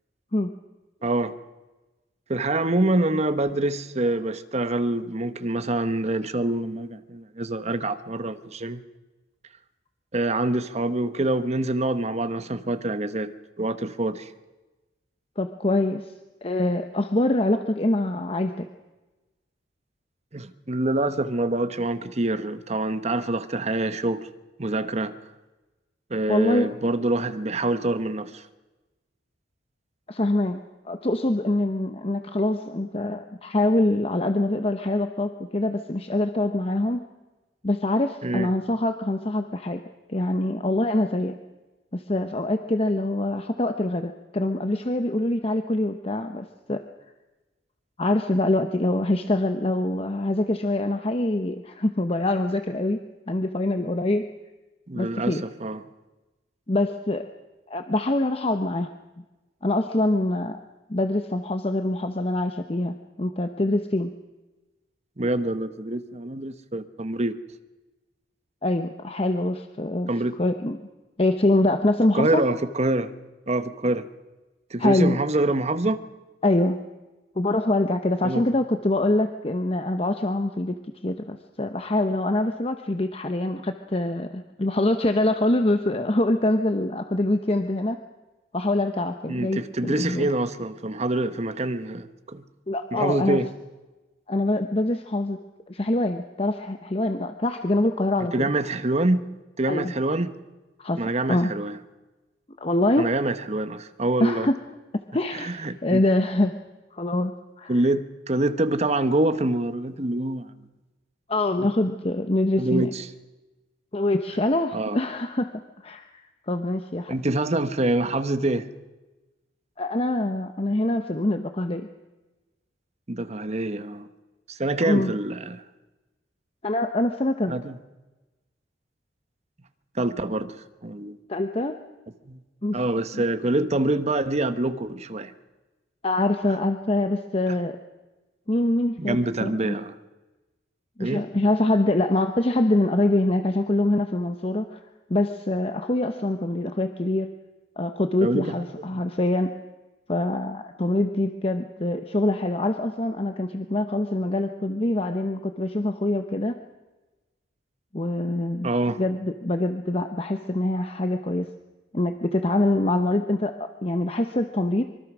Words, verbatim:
إمم. آه. في الحقيقة عمومًا أنا بادرس، باشتغل، ممكن مثلًا إن شاء الله لمّا أرجع تاني أجازة أرجع أتمرّن في الgym. آآ عندي صحابي وكده وبننزل نقعد مع بعض مثلًا في وقت الأجازات، في الوقت الفاضي. طب كويس. آآ أخبار علاقتك إيه مع عيلتك؟ للأسف ما باقعدش معاهم كتير، طبعًا أنتِ عارفة ضغط الحياة، شغل، مذاكرة، آآ والله برضه الواحد بيحاول يطوّر من نَفْسه. فاهماك. تقصد إن إنك خلاص أنت بتحاول على قد ما تقدر، الحياة ضاغطاك وكده، بس مش قادر تقعد معاهم. بس عارف أنا إمم. هانصحك هانصحك بحاجة، يعني والله أنا زيك، بس في أوقات كده اللي هو حتى وقت الغدا، كانوا قبل شوية بيقولوا لي تعالي كُلي وبتاع، بس عارف بقى الوقت لو هاشتغل، لو هاذاكر شوية، أنا حقيقي مضيّعة المذاكرة أوي، عندي final قريب، بس خير. للأسف آه. بس باحاول أروح أقعد معاهم. أنا أصلًا بادرس في محافظة غير المحافظة اللي أنا عايشة فيها. أنت بتدرس فين؟ بجد والله بتدرسي؟ أنا بادرس في التمريض. أيوه، حلو. في في تمريض ك آآ فين بقى، في نفس في القاهرة، آه، في المحافظة؟ القاهرة. آه، في القاهرة. أنتِ بتدرسي في حلو. محافظة غير المحافظة؟ أيوه، وباروح وارجع كده، حلو فعشان ف كده كنت باقول لك إن أنا ما باقعدش معاهم في البيت كتير، بس باحاول أهو. أنا بس دلوقتي في البيت حاليًا، خدت المحاضرات شغالة خالص، بس قُلت أنزل آخد الweekend هنا وأحاول أرجع في أنتِ بداية بتدرسي فين الأسبوع. أصلًا؟ في محاضر في مكان ك لأ، آه، محافظة أنا ف إيه؟ أنا ب بادرس في محافظة في حلوان. تعرف ح حلوان؟ لأ، تحت جنوب القاهرة على أنتِ طول. جامعة حلوان؟ أنتِ جامعة أيوه، حلوان؟ ما أنا حصل. جامعة آه، حلوان. أنا والله! جامعة حلوان أصلًا، آه والله. إيه ده! خلاص. كلية كلية طِب طبعًا جوّه في المدرجات اللي جوّه آه، بناخد بندرس هناك. ساندوتش. وِش أنا؟ آه. طب ماشي يا أنتِ في حبيبي. أصلًا في محافظة إيه؟ أنا أنا هنا في من البقالية. الدقهلية آه. السنة كام في إمم. ال أنا أنا في سنة تالتة. سنة تالتة برضه سبحان الله. تالتة. إمم. آه، بس كلية تمريض بقى دي قبلكم بشوية. عارفة، عارفة، بس مين مين هناك جنب تربية الصراحة؟ آه. مش ع إيه؟ مش عارفة حد، لأ، ما أعتقدش حد من قرايبي هناك عشان كلّهم هنا في المنصورة. بس أخويا أصلًا تمريض، أخويا الكبير آآ لو قدوتي ليك حرف حرفيًا. فالتمريض دي بجد شُغلة حلوة. عارف أصلًا أنا ما كانش في دماغي خالص المجال الطبي، بعدين كنت باشوف أخويا وكده، آه. وبجد بجد ب باحس إن هي حاجة كويسة، إنك بتتعامل مع المريض. أنت أ يعني باحس التمريض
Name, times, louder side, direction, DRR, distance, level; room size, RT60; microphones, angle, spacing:
voice 1, 1.0-1.4 2.3-8.8 10.1-13.3 13.6-14.3 20.3-24.3 24.6-25.1 26.1-28.4 38.2-38.5 54.9-55.9 65.2-67.4 70.1-70.4 72.1-73.1 73.5-74.1 74.7-76.0 78.2-78.4 89.3-92.4 92.9-93.5 98.3-100.3 101.0-101.8 103.0-104.5 105.3-106.0 107.7-110.5 111.6-111.7 112.6-113.1 114.7-115.0 117.1-118.7 123.1-124.1 124.5-125.6 127.5-127.8 129.9-130.5 130.8-131.2 132.3-132.4 132.7-135.3 139.0-140.0 141.0-141.3 148.2-148.5 148.9-149.0 158.6-159.0, right 2 dB, 35° right, 11 dB, 1.1 m, -26 dB
voice 2, 15.4-16.1 16.4-18.7 26.3-26.7 30.1-30.6 30.9-37.0 37.6-39.8 40.1-41.3 41.9-46.8 48.0-53.0 53.3-54.2 54.9-55.4 56.7-57.3 57.7-58.9 59.6-60.6 60.9-64.1 68.6-70.1 70.4-70.8 71.2-72.4 74.8-75.2 76.4-76.8 77.4-80.7 81.0-88.0 88.5-90.3 92.7-93.4 94.3-95.4 95.7-98.5 99.7-99.9 100.8-101.5 102.6-103.1 104.2-104.6 104.9-105.5 105.8-106.5 106.9-107.3 107.6-107.8 111.3-112.9 113.9-116.1 116.5-117.1 119.8-121.9 124.8-125.1 126.6-127.5 131.3-131.8 132.6-132.8 133.1-133.2 136.0-137.8 138.5-139.8 141.0-144.8 145.1-147.3 147.8-149.5 150.1-156.6 157.9-158.7 159.0-161.5 161.9-164.8, left 1 dB, 30° left, 7 dB, 0.9 m, -24 dB
25.0 x 23.5 x 6.2 m, 1.1 s
head